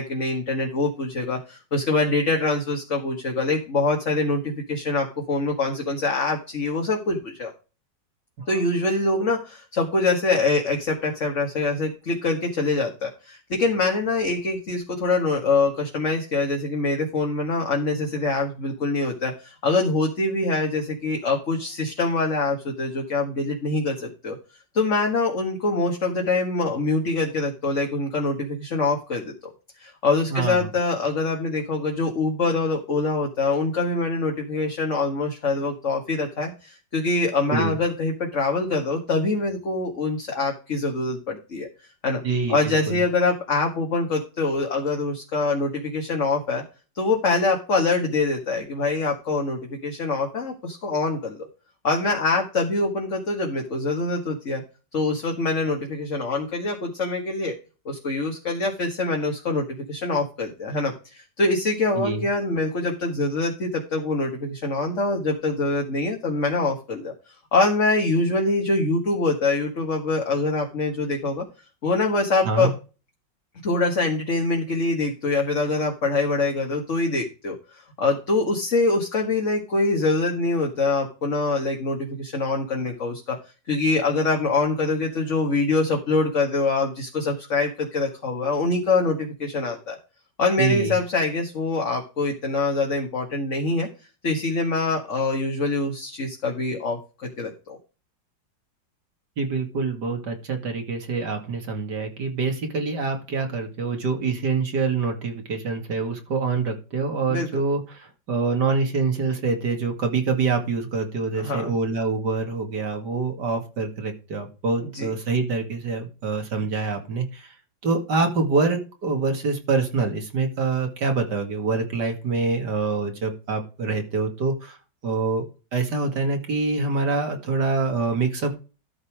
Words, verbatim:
कि नहीं इंटरनेट वो पूछेगा, उसके बाद डेटा ट्रांसफर्स का पूछेगा, लाइक बहुत सारे नोटिफ़िकेशन आपको फ़ोन में कौन-से-कौन से ऐप चाहिए, वो सब कुछ पूछेगा। तो यूजुअली लोग ना सब कुछ ऐसे ए एक्सेप्ट, एक्सेप्ट ऐसे ऐसे क्लिक करके चले जाता है। लेकिन मैंने ना एक-एक चीज़ को थोड़ा नो अ, कस्टमाइज़ किया है, जैसे कि मेरे फ़ोन में ना अननेसेसरी ऐप्स बिल्कुल नहीं होता है। अगर होती भी है जैसे कि अ, कुछ सिस्टम वाले ऐप्स होते हैं जो कि आप डिलीट नहीं कर सकते हो, तो मैं ना उनको most of the time mute ही करके रखता हूँ, लाइक उनका नोटिफ़िकेशन ऑफ कर देता हूँ। और उसके हाँ, साथ अ, अगर आपने देखा होगा जो उबर और ओला होता है, उनका भी मैंने नोटिफ़िकेशन ऑलमोस्ट हर वक़्त ऑफ ही रखा है। क्योंकि अ, मैं जी, अगर कहीं पे ट्रैवल कर रहा हूँ, तभी मेरे को उस ऐप की ज़रूरत पड़ती है, है ना? जी, और जैसे ही बिल्कुल। अगर आप ऐप ओपन करते हो, अगर उसका नोटिफ़िकेशन ऑफ है, तो वो पहले आपको अलर्ट दे देता है कि भाई आपका वो नोटिफ़िकेशन ऑफ है, आप उसको ऑन कर लो। और मैं ऐप तभी ओपन करता हूँ जब मेरे को ज़रूरत होती है। तो उस वक़्त मैंने नोटिफ़िकेशन ऑन कर लिया कुछ समय के लिए, उसको यूज़ कर लिया, फिर से मैंने उसका नोटिफ़िकेशन ऑफ कर दिया, है ना? तो इससे क्या हुआ कि जी, यार मेरे को जब तक ज़रूरत थी तब तक वो नोटिफ़िकेशन ऑन था, और जब तक ज़रूरत नहीं है तब मैंने ऑफ कर दिया। और मैं यूजुअली जो यूट्यूब होता है, यूट्यूब अब अगर आपने जो देखा होगा, वो ना बस आप हाँ, थोड़ा-सा एंटरटेनमेंट के लिए ही देखते हो, या फिर अगर आप पढ़ाई-वढ़ाई कर रहे हो तो ही देखते हो। अ, तो उससे उसका भी लाइक कोई ज़रूरत नहीं होता है आपको ना, लाइक नोटिफ़िकेशन ऑन करने का उसका। क्योंकि अगर आप ऑन करोगे तो जो वीडियोज़ अपलोड कर रहे हो आप, जिसको सब्सक्राइब करके रखा हुआ है, उन्हीं का नोटिफ़िकेशन आता है। और मेरे जी। हिसाब से आई गेस वो आपको इतना ज़्यादा इम्पोर्टेंट नहीं है, तो इसीलिए मैं अ, यूजुअली उस चीज़ का भी ऑफ करके रखता हूँ। जी, बिल्कुल, बहुत अच्छा तरीके से आपने समझाया कि बेसिकली आप क्या करते हो, जो इसेंशियल नोटिफ़िकेशंस है उसको ऑन रखते हो और बिल्कुल। जो अ, नॉन इसेंशियल्स रहते हैं, जो कभी-कभी आप यूज़ करते हो, जैसे हाँ। ओला, उबर हो गया, वो ऑफ करके रखते हो आप। बहुत जी। अ, सही तरीके से अ, समझाया आपने। तो आप वर्क वर्सेस पर्सनल इसमें का क्या बताओगे? वर्क लाइफ में अ, जब आप रहते हो तो अ, ऐसा होता है ना कि हमारा थोड़ा अ, मिक्स अप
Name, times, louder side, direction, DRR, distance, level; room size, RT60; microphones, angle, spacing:
voice 1, 0.0-7.5 8.5-24.4 24.7-29.3 29.8-41.7 42.0-42.2 42.5-46.6 47.0-51.5 51.8-54.6 54.9-57.6 57.9-67.1 67.5-71.5 71.8-72.7 73.6-83.4 83.7-90.0 90.4-93.9 94.2-97.8 107.3-107.5 111.4-111.7 114.9-115.1, left 3 dB, 40° left, 1 dB, 2.0 m, -24 dB
voice 2, 30.3-30.7 37.5-37.8 42.2-43.0 62.0-62.3 72.4-72.7 90.6-91.0 99.4-117.5 117.8-124.8 125.0-125.5 125.7-128.6, right 4 dB, 65° right, 5 dB, 2.8 m, -25 dB
13.0 x 5.5 x 4.9 m, 0.32 s
omnidirectional pair, 2.0 m